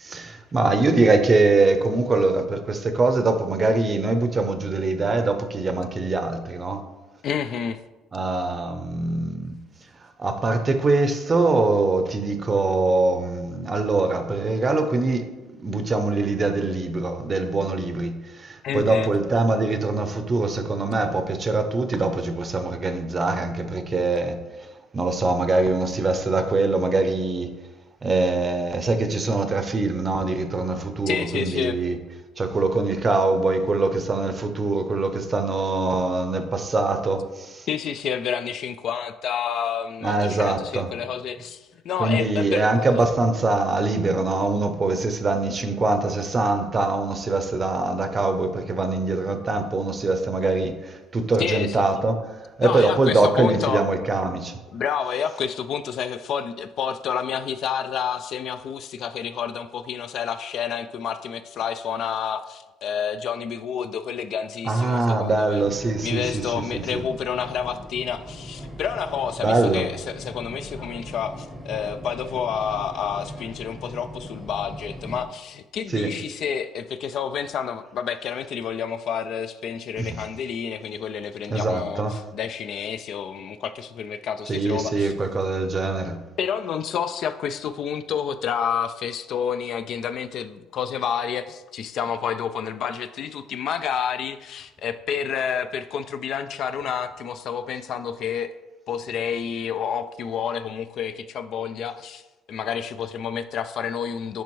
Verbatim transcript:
Ma io direi che comunque allora per queste cose dopo magari noi buttiamo giù delle idee e dopo chiediamo anche agli altri, no? Mhm. Ehm, a parte questo ti dico, mm, allora per il regalo quindi buttiamo lì l'idea del libro, del buono libri. Poi dopo Mhm. il tema di Ritorno al futuro secondo me può piacere a tutti, dopo ci possiamo organizzare anche perché, non lo so, magari uno si veste da quello, magari eh, sai che ci sono tre film, no, di Ritorno al futuro, Sì, sì, sì. quindi c'è quello con il cowboy, quello che sta nel futuro, quello che stanno nel passato. Sì, sì, sì, è vero, anni cinquanta, Eh, ottocento, sì, quelle esatto. cose. No, è, è Quindi è per... anche abbastanza libero, no? Uno può vestirsi da anni cinquanta, sessanta, uno si veste da, da cowboy perché vanno indietro nel tempo, uno si veste magari tutto Sì, sì, sì. argentato e No, poi io a dopo il questo doc gli infiliamo il punto, camice. bravo, io a questo punto sai che for- porto la mia chitarra semiacustica che ricorda un pochino, sai, la scena in cui Marty McFly suona eh, Johnny B. Good, quello è ganzissimo Ah, secondo bello, me. sì, Mi sì, sì, vesto, sì, mi sì, sì. recupero una cravattina. Però è una cosa, visto che Bello. se- secondo me si comincia eh, poi dopo a, a spingere un po' troppo sul budget, ma che dici Sì, se, eh, perché stavo pensando, vabbè, chiaramente li vogliamo far spengere le candeline, quindi quelle le prendiamo esatto. dai cinesi o in qualche supermercato si Sì, trova. sì, qualcosa del genere. Però non so se a questo punto, tra festoni, agghiendamenti e cose varie, ci stiamo poi dopo nel budget di tutti, magari eh, per, per controbilanciare un attimo, stavo pensando che potrei, o o chi vuole comunque che ci ha voglia, magari ci potremmo mettere a fare noi un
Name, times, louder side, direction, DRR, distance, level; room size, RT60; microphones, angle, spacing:
voice 1, 0.0-6.8 8.1-9.6 10.0-15.2 15.6-24.7 24.9-27.5 28.0-32.0 32.4-37.7 40.0-40.9 42.0-54.6 64.6-67.0 69.4-69.9 75.9-76.1 80.0-80.2 81.5-82.2 84.5-86.2, right 3 dB, 25° right, 7 dB, 0.6 m, -23 dB
voice 2, 7.2-7.8 18.6-19.1 31.1-31.8 37.7-42.6 51.4-51.8 52.6-53.9 54.7-65.6 66.0-85.1 86.4-98.5 98.9-102.2 102.5-104.4, left 7 dB, 55° left, 11 dB, 0.3 m, -29 dB
sound 1, 65.6-75.2, equal, 5° left, 0.8 m, -39 dB
10.0 x 3.4 x 3.1 m, 1.2 s
cardioid pair, 125°, 0 cm